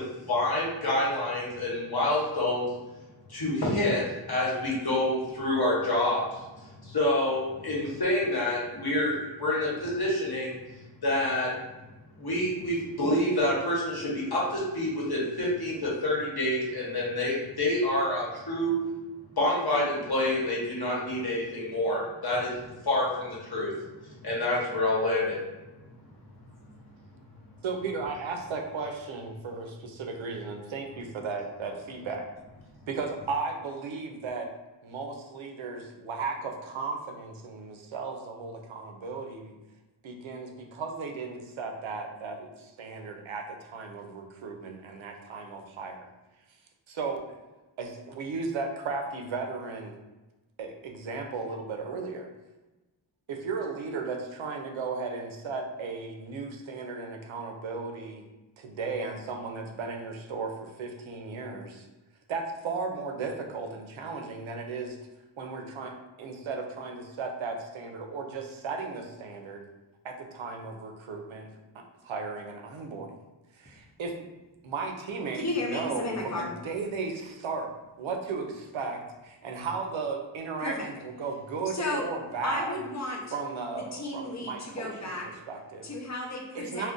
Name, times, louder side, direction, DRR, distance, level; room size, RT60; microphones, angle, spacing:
voice 1, 0.3-2.7 3.3-4.0 4.3-6.4 6.8-10.6 11.0-11.5 12.2-18.7 19.4-22.5 22.8-23.7 24.2-25.4, left 1 dB, 50° left, -5 dB, 1.0 m, -27 dB
voice 2, 27.6-32.3 32.9-34.5 34.8-39.5 40.0-46.1 46.9-47.3 47.8-50.0 50.6-52.3 53.3-58.2 58.6-61.9 62.3-65.0 65.4-69.7 70.0-71.5 71.7-73.1 73.5-74.3 74.6-82.8 83.3-85.9 86.5-86.9, right 4 dB, 80° right, 4 dB, 0.5 m, -35 dB
voice 3, 75.3-76.5 80.6-80.9 81.6-82.1 82.4-83.2 83.9-85.2 85.8-86.9, left 2 dB, 35° left, -2 dB, 0.6 m, -33 dB
2.4 x 2.2 x 3.6 m, 1.1 s
wide cardioid pair, 105°, 47 cm